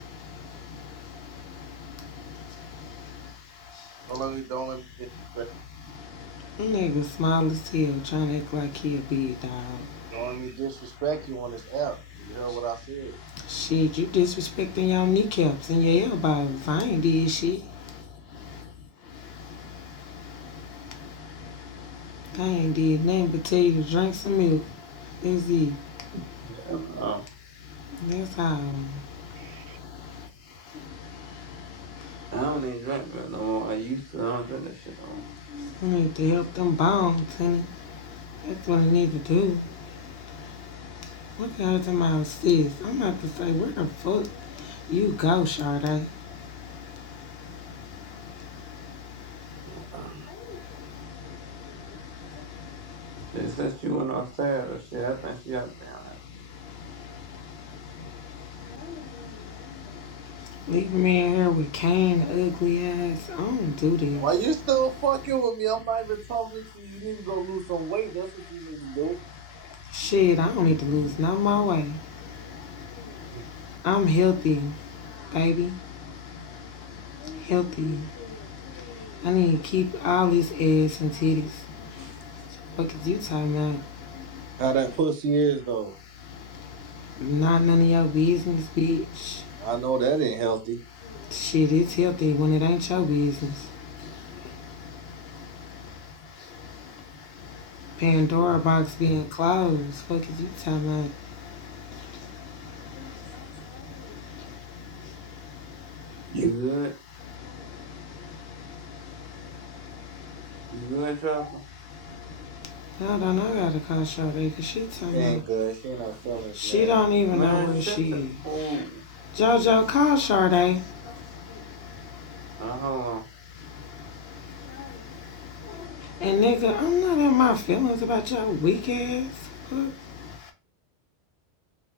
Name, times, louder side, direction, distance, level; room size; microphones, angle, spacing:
voice 1, 0.0-3.2 5.9-10.2 13.3-18.0 19.2-26.2 27.8-30.1 30.9-32.3 35.1-53.4 56.6-64.2 69.9-84.6 86.3-89.7 91.2-96.0 96.7-97.0 97.4-106.3 107.4-110.7 111.9-115.4 116.6-118.3 119.3-122.6 123.7-130.4, left 5 dB, 70° left, 0.8 m, -27 dB
voice 2, 4.1-4.8 5.3-5.4 10.1-13.2 29.4-29.8 49.7-50.3 64.1-69.2 70.7-71.3 73.3-73.5 82.0-82.1 84.6-85.9 89.6-90.8 115.1-117.0, right 6 dB, 90° right, 0.9 m, -28 dB
voice 3, 26.1-27.2 32.3-35.2 53.3-56.1 102.2-102.3 103.2-103.7 106.3-106.9 110.7-111.6 117.3-118.2 118.4-119.0 122.6-123.2, right 3 dB, 50° right, 0.9 m, -30 dB
2.6 x 2.3 x 3.3 m
omnidirectional pair, 1.1 m